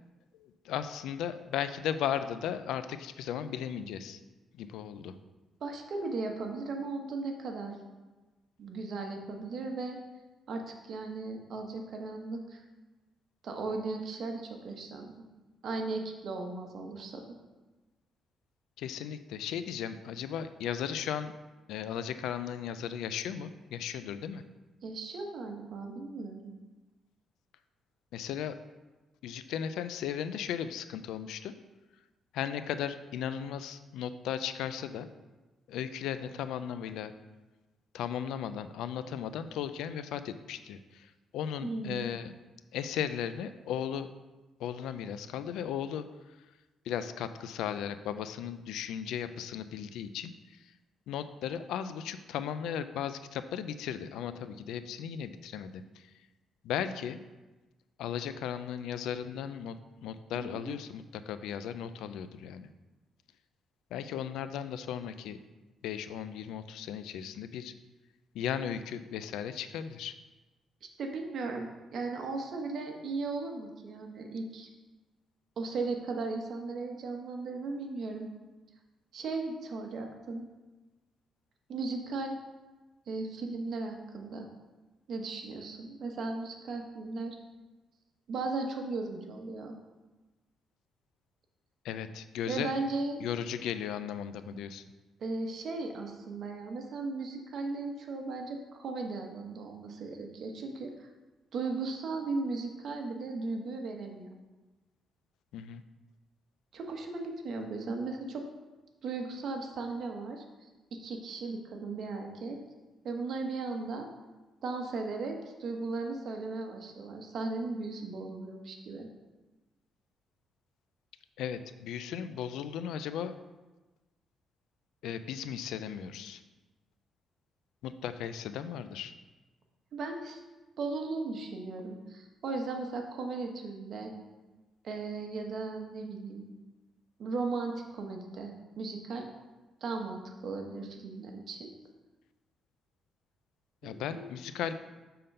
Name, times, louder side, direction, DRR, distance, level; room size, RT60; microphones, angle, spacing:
voice 1, 0.4-4.2 4.6-5.2 18.8-21.3 21.7-24.4 28.1-28.6 29.2-31.5 32.3-35.1 35.7-37.1 37.9-41.1 41.3-42.3 42.7-44.1 44.6-46.0 46.9-50.3 51.1-56.1 56.6-57.2 58.0-59.8 60.0-62.7 63.9-65.4 65.8-67.7 68.3-70.1 91.8-92.7 93.2-94.8 105.5-105.8 121.4-123.3 125.0-126.4 127.8-129.1 143.8-144.8, left 9 dB, 85° left, 11 dB, 0.4 m, -36 dB
voice 2, 5.6-7.8 8.6-10.0 10.5-12.6 13.4-15.1 15.6-17.2 24.8-26.5 41.6-42.1 60.3-60.7 70.8-74.7 75.6-78.3 79.1-80.5 81.7-82.4 83.1-84.5 85.1-87.4 88.3-89.7 92.5-93.3 95.2-101.1 101.5-104.3 106.7-108.4 109.0-112.6 113.0-114.1 114.6-119.1 129.9-130.4 130.8-134.1 134.8-136.5 137.2-139.3 139.8-141.7 143.8-144.3, right 3 dB, 60° right, 3 dB, 1.1 m, -37 dB
6.8 x 3.7 x 5.5 m, 1.2 s
cardioid pair, 90°, 0 cm